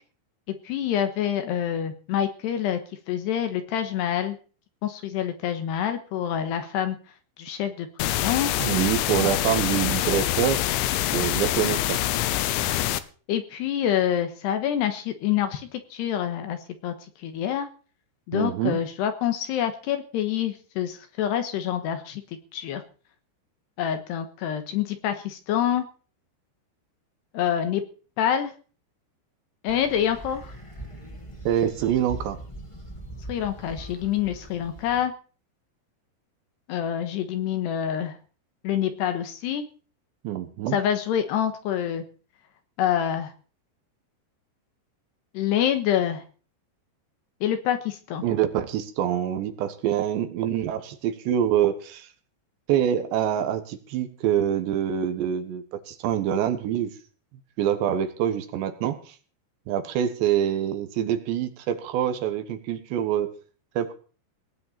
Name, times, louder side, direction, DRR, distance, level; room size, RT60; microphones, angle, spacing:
voice 1, 0.6-2.8 3.1-4.4 4.8-7.0 7.4-8.5 13.3-16.9 17.2-17.7 18.3-22.2 22.5-22.8 23.8-25.9 27.3-27.8 28.2-28.5 29.6-30.5 33.3-35.1 36.7-38.1 38.6-39.6 40.7-42.0 42.8-43.3 45.3-46.2 47.4-48.2, left 10 dB, 75° left, 8 dB, 3.2 m, -26 dB
sound 1, 8.0-13.0, left 14 dB, 90° left, 3.3 m, -25 dB
voice 2, 8.6-10.7 11.1-12.0 18.3-18.8 31.5-32.4 40.3-40.8 48.2-52.1 52.7-56.9 57.6-59.2 59.7-63.3 63.8-63.9, right 10 dB, 75° right, 9 dB, 3.5 m, -25 dB
sound 2, 29.7-35.0, right 1 dB, 10° left, 2.0 m, -41 dB
18.5 x 6.7 x 8.6 m, 0.40 s
omnidirectional pair, 5.2 m